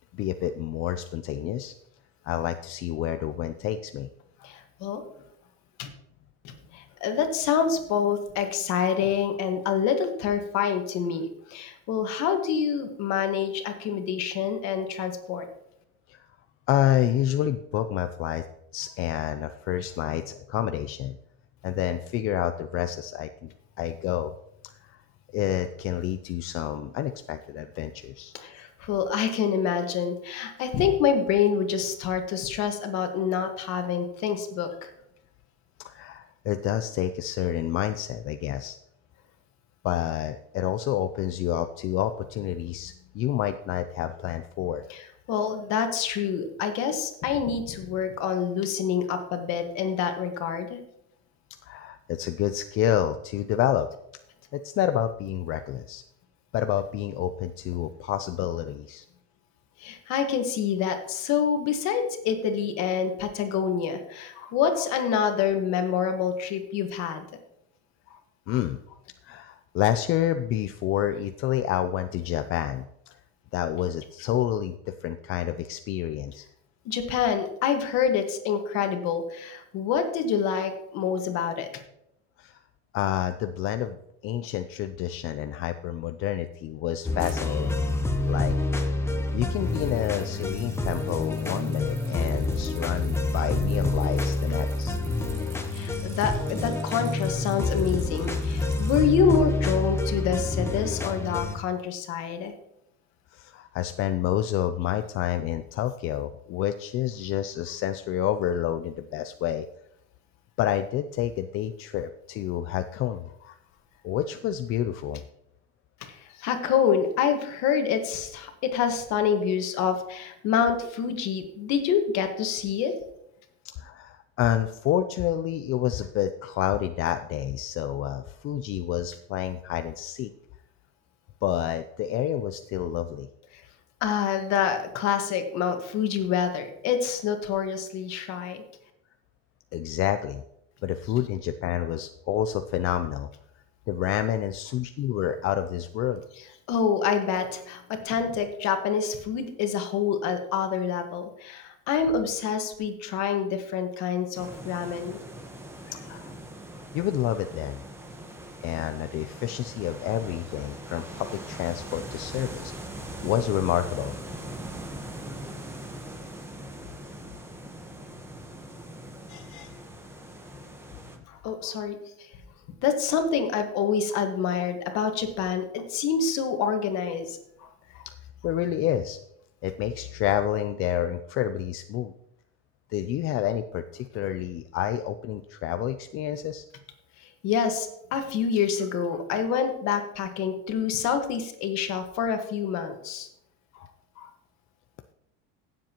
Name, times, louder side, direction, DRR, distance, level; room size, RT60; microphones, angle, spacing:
voice 1, 0.2-1.7 2.2-4.1 16.1-16.3 16.7-18.5 18.7-21.2 21.6-23.5 23.8-24.3 24.8-25.0 25.3-28.3 35.8-38.8 39.8-44.8 51.6-53.9 54.5-56.0 56.5-59.0 68.5-68.8 69.2-73.1 73.5-76.4 82.4-82.6 82.9-84.0 84.2-87.8 88.3-88.6 89.3-95.0 103.3-109.7 110.6-113.5 114.0-115.2 123.6-130.3 131.4-133.3 139.7-140.4 140.8-143.3 143.9-146.2 155.9-156.3 156.9-157.8 158.6-164.2 169.3-169.7 178.1-178.2 178.4-179.2 179.6-182.1 182.9-186.6, left 12 dB, 40° left, 9 dB, 0.5 m, -28 dB
voice 2, 4.4-5.0 5.8-5.9 6.4-15.5 28.3-34.9 44.9-50.8 59.8-67.2 68.5-68.6 76.8-81.7 95.7-102.5 116.0-122.9 134.0-138.6 146.7-155.2 171.3-172.3 172.8-177.7 177.9-178.0 187.2-193.3 193.7-193.9 194.2-194.3, left 7 dB, 55° left, 6 dB, 1.6 m, -27 dB
sound 1, 87.0-101.6, left 2 dB, 10° left, 0.8 m, -27 dB
sound 2, 87.2-88.8 89.3-99.0, right 7 dB, 75° right, 2.5 m, -50 dB
starker Wellengang, 154.3-171.2, right 1 dB, 10° right, 1.1 m, -41 dB
16.0 x 7.5 x 3.0 m, 0.78 s
cardioid pair, 145°, 32 cm